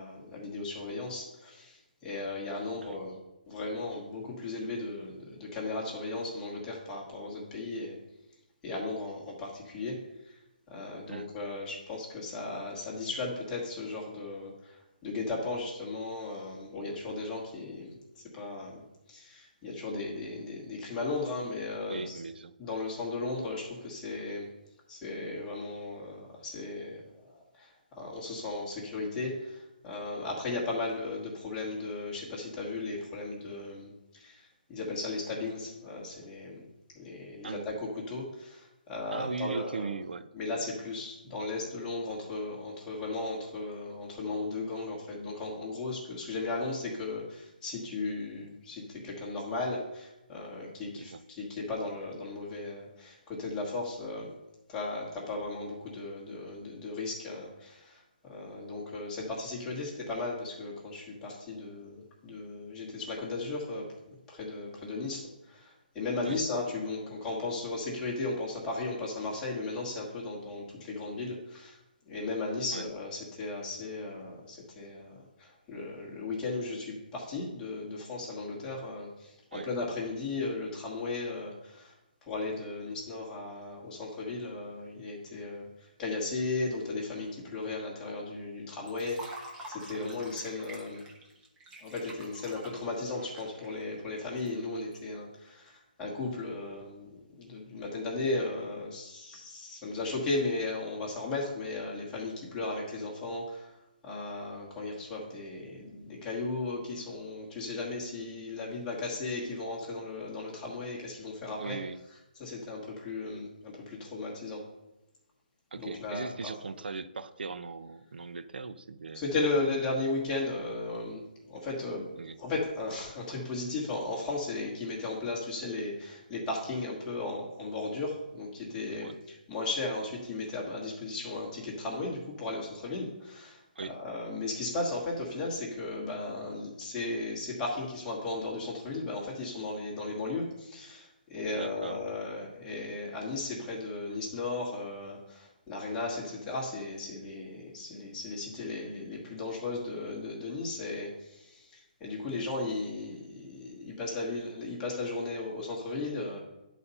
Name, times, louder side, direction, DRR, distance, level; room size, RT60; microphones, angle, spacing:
voice 1, 0.0-3.2 3.5-8.0 8.6-10.4 10.7-18.8 19.1-22.2 22.6-24.5 24.9-36.7 36.9-39.9 40.3-54.3 54.7-71.8 72.0-82.0 82.2-91.0 91.8-103.8 104.0-111.8 112.4-114.6 115.7-116.5 119.1-122.1 122.4-156.4, left 3 dB, 10° left, -4 dB, 1.5 m, -36 dB
voice 2, 21.9-22.5 37.4-37.7 39.1-40.3 50.9-51.2 66.2-66.4 72.7-72.9 79.5-79.7 89.9-90.2 111.6-112.0 115.7-119.2 122.2-122.4 129.0-129.1 133.8-134.0 141.5-142.0, right 4 dB, 90° right, 13 dB, 0.5 m, -38 dB
Liquid, 88.9-95.0, right 1 dB, 10° right, 0.8 m, -47 dB
10.0 x 4.1 x 5.6 m, 0.94 s
hypercardioid pair, 170°, 5 cm